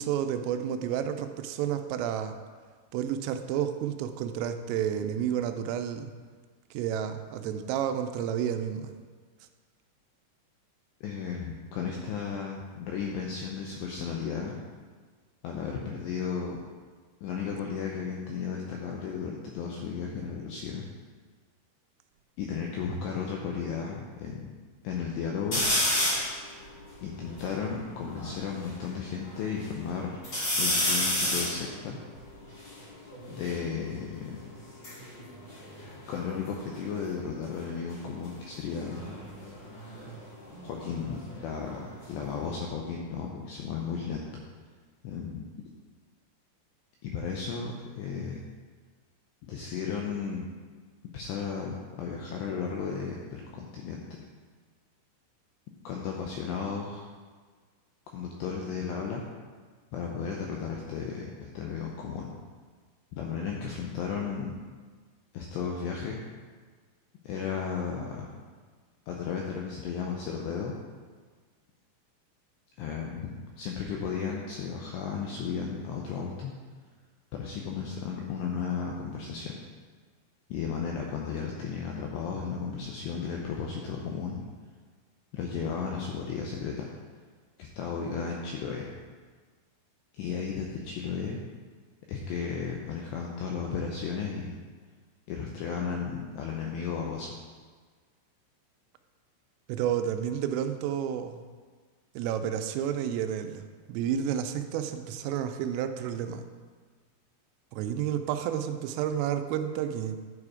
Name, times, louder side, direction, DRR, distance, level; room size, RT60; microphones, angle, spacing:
voice 1, 0.0-2.4 2.9-6.1 6.7-8.9 99.7-101.4 102.2-106.4 107.7-110.2, right 9 dB, 85° right, 7 dB, 3.2 m, -31 dB
voice 2, 11.0-14.6 15.4-16.6 17.2-20.8 22.4-24.5 24.8-25.6 27.0-30.2 30.6-32.0 33.3-34.5 36.1-39.0 40.6-44.4 45.0-45.5 47.0-48.4 49.5-50.5 51.1-54.3 55.8-57.1 58.1-59.2 59.9-62.3 63.1-64.6 65.3-66.2 67.2-68.3 69.1-70.7 72.8-73.3 73.6-76.5 77.3-79.5 80.5-84.4 85.3-86.9 87.6-88.9 90.1-91.4 92.1-94.6 95.3-97.3, left 6 dB, 85° left, -1 dB, 2.5 m, -34 dB
sound 1, 25.5-26.3 26.9-27.0 27.2-28.7 29.2-29.8 30.2-33.6 34.5-36.5 36.7-37.2 38.8-41.4 41.8-42.6, left 1 dB, 30° left, 2.8 m, -31 dB
11.0 x 5.0 x 4.8 m, 1.5 s
omnidirectional pair, 5.8 m